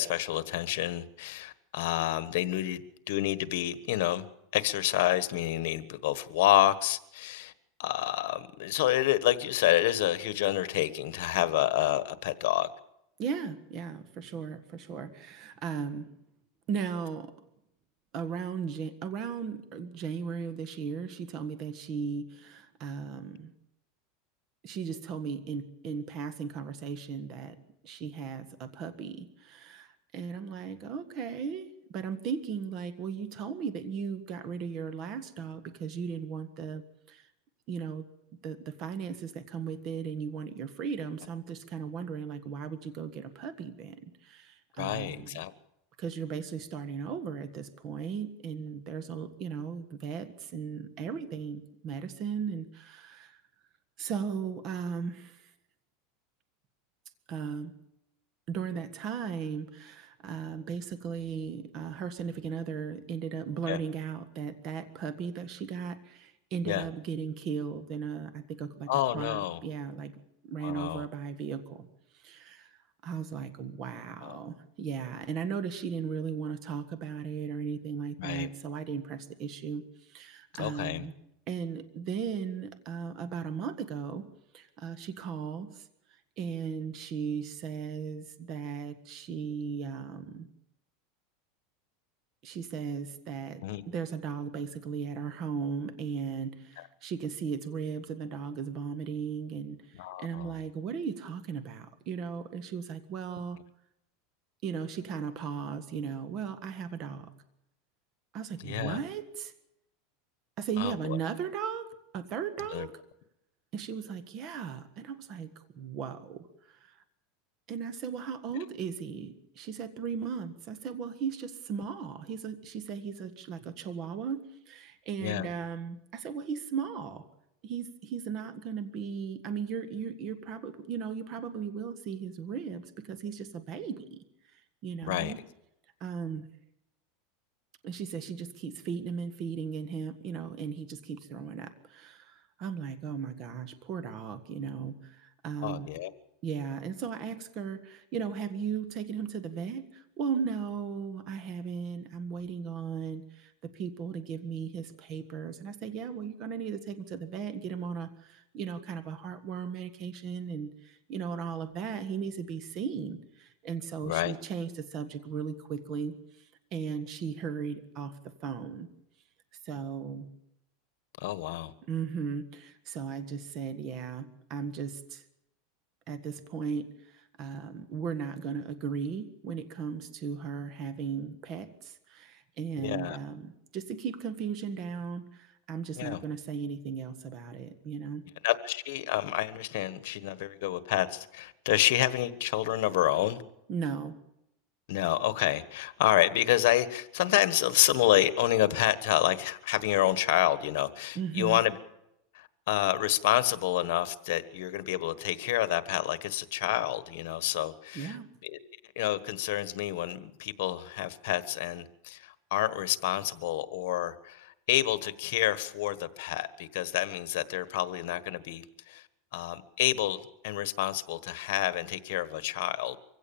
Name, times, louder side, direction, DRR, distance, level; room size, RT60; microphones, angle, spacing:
voice 1, 0.0-4.3 4.5-7.5 7.8-12.7 44.8-45.5 63.7-63.8 66.6-66.9 68.9-69.6 70.6-71.0 74.2-74.4 78.2-78.5 80.5-81.0 93.6-93.8 100.0-100.5 108.6-109.0 110.8-111.2 112.7-112.9 125.2-125.5 135.0-135.3 145.6-146.1 164.0-164.3 171.2-171.7 182.8-183.2 186.0-186.2 188.4-193.4 194.9-201.7 202.3-208.1 208.4-208.6 209.0-219.0 219.3-223.0, left 15 dB, 70° left, 14 dB, 1.4 m, -28 dB
voice 2, 13.2-16.1 16.7-17.3 18.1-23.5 24.6-27.6 27.8-31.7 31.9-37.3 37.7-38.0 38.4-45.4 46.0-53.4 54.0-55.5 57.3-57.7 58.5-70.1 70.4-71.9 72.1-72.7 73.0-81.1 81.5-84.3 84.5-85.9 86.4-90.5 92.4-103.6 104.6-107.3 108.3-109.5 110.6-111.9 112.1-112.9 113.7-117.0 117.7-127.3 127.6-134.2 134.8-135.4 136.0-136.5 137.8-145.9 146.4-168.9 169.6-170.3 171.8-175.2 176.1-188.2 193.7-194.2 201.1-201.6 207.9-208.3, right 6 dB, 40° right, 10 dB, 1.6 m, -37 dB
24.5 x 16.5 x 7.1 m, 0.82 s
supercardioid pair, 155°, 0 cm